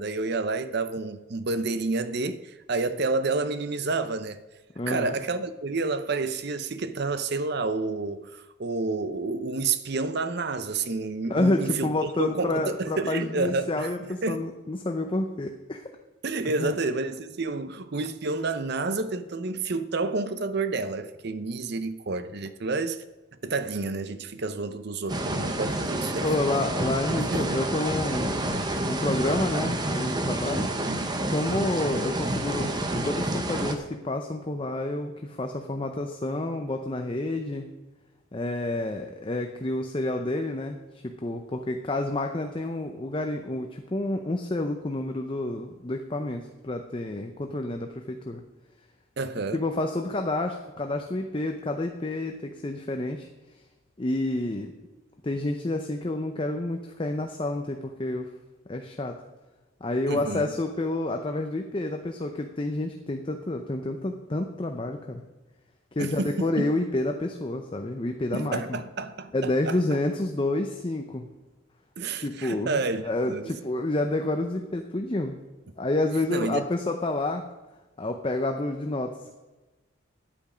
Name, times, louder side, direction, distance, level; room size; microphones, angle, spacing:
voice 1, 0.0-4.4 4.9-13.9 14.2-14.4 16.2-23.0 23.4-26.5 27.2-27.6 49.2-49.6 60.1-60.5 66.0-66.7 68.3-69.8 72.0-73.5 76.3-76.6, right 3 dB, 55° right, 0.6 m, -29 dB
voice 2, 4.8-5.1 11.3-15.9 16.6-16.7 26.2-28.5 28.9-30.7 31.3-37.7 38.3-48.4 49.5-53.3 54.0-54.7 55.2-58.3 58.7-59.2 59.8-65.2 65.9-68.8 69.3-71.3 72.2-75.4 75.8-77.5 78.0-79.2, left 2 dB, 25° left, 0.6 m, -29 dB
sound 1, 25.1-33.7, right 1 dB, 20° right, 0.8 m, -29 dB
10.5 x 8.6 x 5.0 m
head